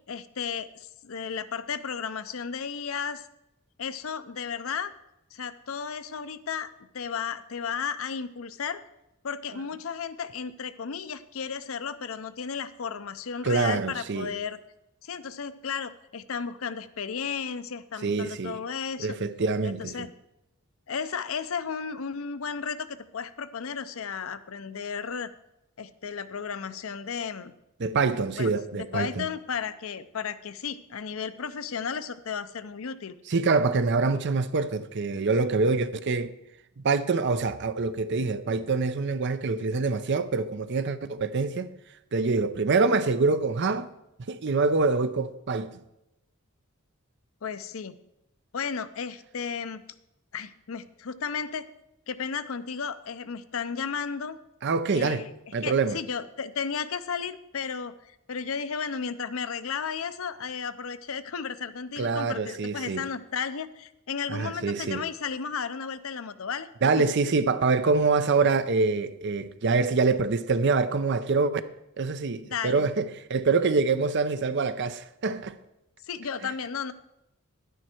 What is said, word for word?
este, la parte de programación de I As, eso de verdad, o sea, todo eso ahorita te va, te va a impulsar, porque mucha gente, entre comillas, quiere hacerlo, pero no tiene la formación claro, real para sí. poder... Sí, entonces, claro, están buscando experiencia, están sí, buscando sí, todo eso. Efectivamente. Entonces, sí. esa, ese es un, un buen reto que te puedes proponer, o sea, aprender este, la programación de... De Python, pues, sí, de, de, de Python, Python para que, para que sí, a nivel profesional eso te va a ser muy útil. Sí, claro, para que me abra muchas más puertas, porque yo lo que veo yo es que Python, o sea, lo que te dije, Python es un lenguaje que lo utilizan demasiado, pero como tiene tanta competencia, entonces yo digo, primero me aseguro con Java, y luego le voy con Python. Pues sí. Bueno, este... Ay, me, justamente, qué pena contigo, eh, me están llamando. Ah, ok, dale, eh, no hay que, problema. Sí, yo te, tenía que salir, pero, pero yo dije, bueno, mientras me arreglaba y eso, eh, aproveché de conversar contigo, claro, compartir sí, pues, sí. esa nostalgia. En algún ah, momento sí, te sí. llamo y salimos a dar una vuelta en la moto, ¿vale? Dale, sí, sí, para pa ver cómo vas ahora, eh, eh, ya a ver si ya le perdiste el miedo, a ver cómo vas, quiero ver. Eso sí, espero, espero que lleguemos sanos y salvo a la casa. Sí, yo también, no, no.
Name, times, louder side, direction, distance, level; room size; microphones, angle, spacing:
voice 1, 0.1-3.2 3.8-4.9 5.3-6.7 6.9-8.8 9.2-14.6 15.0-19.2 19.6-20.1 20.9-25.3 25.8-27.5 28.4-33.2 47.4-48.0 48.5-49.8 50.3-51.7 52.1-54.4 54.9-66.7 67.0-67.1 72.4-72.9 76.0-76.9, left 6 dB, 70° left, 0.6 m, -34 dB
voice 2, 13.4-14.3 18.0-18.6 19.0-20.1 27.8-29.3 33.3-36.3 36.8-41.7 42.1-43.9 44.3-45.7 54.6-55.2 55.5-56.0 62.0-63.0 64.3-65.0 66.8-71.6 72.0-75.6, right 4 dB, 55° right, 0.6 m, -25 dB
11.0 x 9.3 x 4.4 m
head